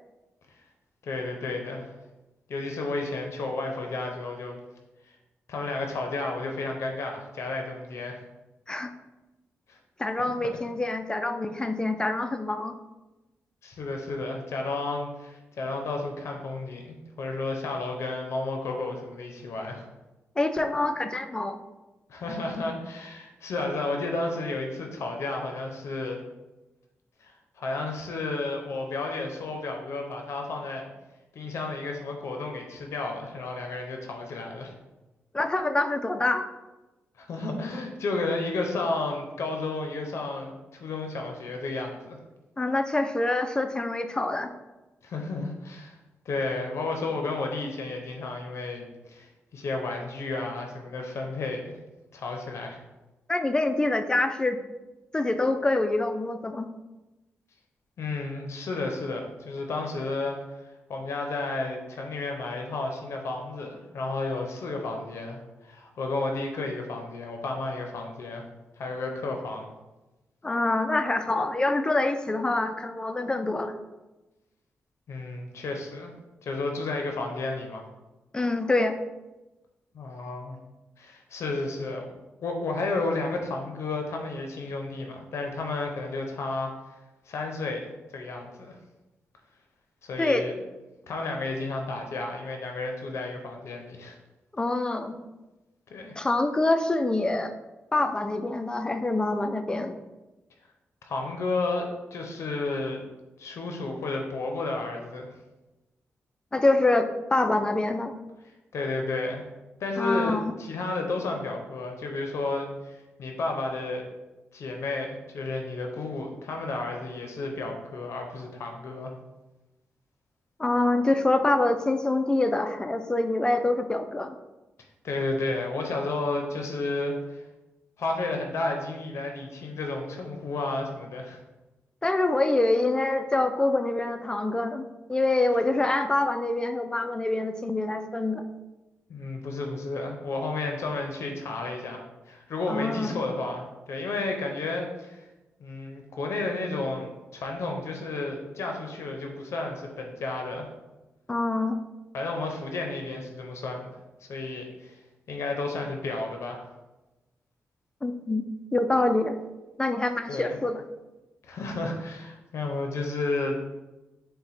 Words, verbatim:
对的对的，尤其是我以前去我外婆家的时候就，他们两个吵架，我就非常尴尬，夹在中间。假装没听见，假装没看见，假装很忙。是的，是的，假装假装到处看风景，或者说下楼跟猫猫狗狗什么的一起玩。哎，这猫可真萌。是啊是啊，我记得当时有一次吵架，好像是好像是我表姐说我表哥把它放在冰箱的一个什么果冻给吃掉了，然后两个人就吵起来了。那他们当时多大？就可能一个上高中，一个上初中小学这个样子。啊，那确实是挺容易吵的。对，包括说我跟我弟以前也经常因为一些玩具啊什么的分配吵起来。那你跟你弟的家是自己都各有一个屋子吗？嗯，是的，是的，就是当时我们家在城里面买了一套新的房子，然后有四个房间，我跟我弟各一个房间，我爸妈一个房间，还有个客房。啊，那还好，要是住在一起的话，可能矛盾更多了。嗯，确实，就是说住在一个房间里嘛。嗯，对。啊，是是是，我我还有两个堂哥，他们也是亲兄弟嘛，但是他们可能就差三岁这个样子，所对。以他们两个也经常打架，因为两个人住在一个房间里。哦，对，堂哥是你爸爸那边的还是妈妈那边的？堂哥就是叔叔或者伯伯的儿子。那就是爸爸那边的。对对对，但是啊。其他的都算表哥，就比如说你爸爸的姐妹，就是你的姑姑，他们的儿子也是表哥，而不是堂哥。啊，就除了爸爸的亲兄弟的孩子以外都是表哥。对对对，我小时候就是花费了很大的精力来理清这种称呼啊什么的。但是我以为应该叫姑姑那边的堂哥呢，因为我就是按爸爸那边和妈妈那边的亲戚来分的。嗯，不是不是，我后面专门去查了一下，如果我没记错啊。的话，对，因为感觉，嗯，国内的那种传统就是嫁出去了就不算是本家的，啊。反正我们福建那边是这么算的，所以应该都算是表的吧？嗯，有道理，那你还蛮学对，术的。要么就是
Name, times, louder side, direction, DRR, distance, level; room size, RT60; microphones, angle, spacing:
voice 1, 1.0-1.9 2.5-4.6 5.1-5.2 5.5-8.2 9.7-9.8 13.6-19.9 22.1-26.2 27.2-27.3 27.6-30.9 31.3-34.7 37.2-42.2 45.0-46.0 46.3-51.7 52.1-52.8 58.0-68.4 68.8-69.7 75.1-76.1 76.4-77.8 79.9-80.6 81.0-86.7 87.3-87.9 88.1-88.8 90.0-90.5 91.1-94.2 95.9-96.2 101.0-103.0 103.4-105.3 108.7-109.4 109.8-114.1 114.5-119.1 125.0-127.4 128.0-131.4 139.1-145.3 145.6-150.7 152.1-153.9 154.3-155.0 155.3-156.7 160.3-160.6 161.5-163.6, left 3 dB, 75° left, 3 dB, 0.5 m, -32 dB
voice 2, 10.0-12.7 20.4-21.6 35.3-36.5 42.6-44.5 53.3-54.6 55.1-56.7 70.4-73.7 78.3-79.0 90.2-90.4 94.5-95.2 96.2-97.5 97.9-100.0 106.5-108.1 110.0-110.5 120.6-124.4 132.0-138.4 142.7-143.1 151.3-151.8 158.0-158.4 158.7-159.3 159.8-160.8, left 2 dB, 15° left, 8 dB, 0.3 m, -25 dB
4.2 x 2.1 x 3.9 m, 1.1 s
cardioid pair, 85°, 5 cm